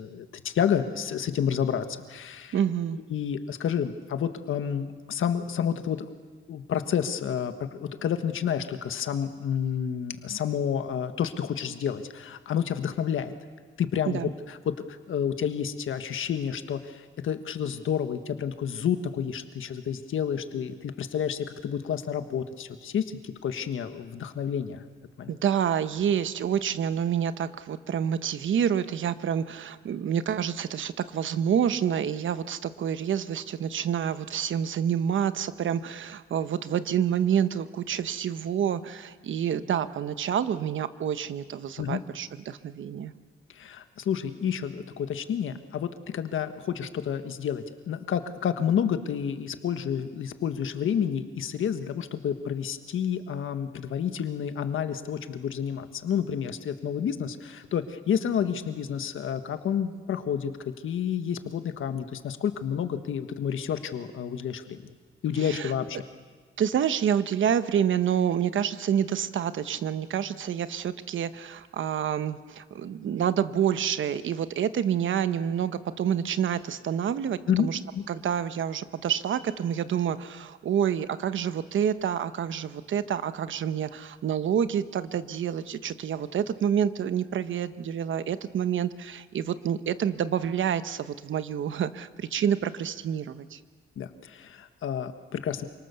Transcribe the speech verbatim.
это тяга с с этим разобраться. Мгм. И скажи, а вот, ам, сам сам вот этот вот процесс, а, пр вот когда ты начинаешь только сам м, само, а, то, что ты хочешь сделать, оно тя вдохновляет? Ты прям Да. вот вот, э, у тя есть ощущение, что это что-то здорово, и у тя прям такой зуд такой есть, что ты сейчас это сделаешь, ты ты представляешь себе, как это будет классно работать. Вот есть какие-то такое ощущение вдохновения в этот момент? Да, есть, очень оно меня так вот прям мотивирует. И я прям, м, мне кажется, это всё так возможно. И я вот с такой резвостью начинаю вот всем заниматься, прям, а, вот в один момент куча всего. И да, поначалу у меня очень это вызывает Мгм. большое вдохновение. Слушай, и еще такое уточнение. А вот ты, когда хочешь что-то сделать, на как как много ты испольжуе используешь времени и средств для того, чтобы провести, ам, предварительный анализ того, чем ты будешь заниматься? Ну, например, если это новый бизнес, то есть ли аналогичный бизнес, а, как он проходит, какие есть подводные камни, то есть насколько много ты вот этому ресерчу, а, уделяешь времени и уделяешь ли Э, вообще? ты знаешь, я уделяю время, но мне кажется, недостаточно. Мне кажется, я всё-таки, ам, надо больше. И вот это меня немного потом и начинает останавливать, Мгм, потому что, мгм. когда я уже подошла к этому, я думаю: "Ой, а как же вот это, а как же вот это, а как же мне налоги тогда делать? И чё-то я вот этот момент не проверила, этот момент". И вот н это добавляется вот в мою причины прокрастинировать. Да, а, прекрасно.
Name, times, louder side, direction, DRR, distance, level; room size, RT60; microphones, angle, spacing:
voice 1, 0.0-2.6 3.1-6.1 6.5-13.3 13.8-14.2 14.5-24.8 25.2-25.3 41.8-42.0 43.5-60.5 60.8-64.9 65.2-66.0 77.5-78.0 94.0-95.6, left 8 dB, 75° left, 9 dB, 1.5 m, -30 dB
voice 2, 2.5-3.0 14.1-14.3 25.3-43.1 65.4-65.7 66.6-77.8 78.1-93.6, right 9 dB, 70° right, 12 dB, 1.1 m, -28 dB
28.0 x 26.0 x 7.0 m, 1.4 s
wide cardioid pair, 140°, 21 cm